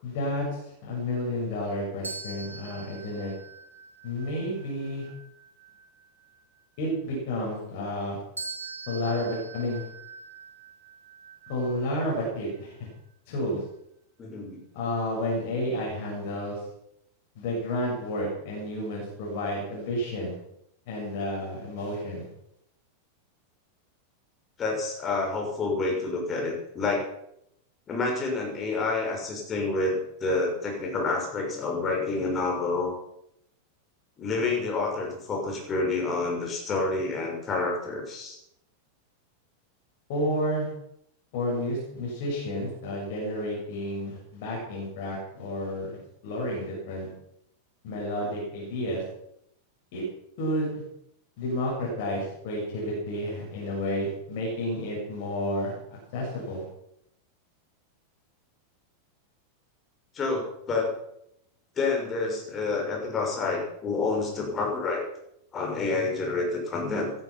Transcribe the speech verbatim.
That's a million dollar question, uh, isn't it? Maybe it becomes uh, collaborative, I mean, collaborative tools uh, when A I handles the grunt work and humans provide the vision and uh, emotion. That's a hopeful way to look at it. Like, imagine an A I assisting with the technical aspects of writing a novel, leaving the author to focus purely on the story and characters. Or for mus- musicians uh, generating backing tracks or exploring different melodic ideas, it could democratize creativity in a way, making it more accessible. True, but then there's uh, ethical side who owns the copyright on A I generated content.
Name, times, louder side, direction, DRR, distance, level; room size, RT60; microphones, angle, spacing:
voice 1, 0.0-0.5 0.8-3.3 4.0-5.1 6.8-8.2 8.9-9.8 11.5-12.7 13.3-13.6 14.7-16.6 17.4-20.3 20.9-22.3 40.1-40.7 41.3-46.0 46.2-47.1 47.8-49.0 49.9-50.0 50.4-50.7 51.4-55.7 56.1-56.6, left 1 dB, 50° left, -3 dB, 7.6 m, -31 dB
sound 1, 2.0-6.8 8.4-13.0, right 4 dB, 75° right, 3.9 m, -44 dB
voice 2, 14.2-14.6 24.6-27.1 27.9-32.9 34.2-38.4 60.1-60.9 61.8-65.0 65.5-67.1, left 3 dB, 25° left, 0 dB, 6.4 m, -28 dB
18.0 x 12.5 x 6.1 m, 0.77 s
figure-of-eight pair, 90°, 0 cm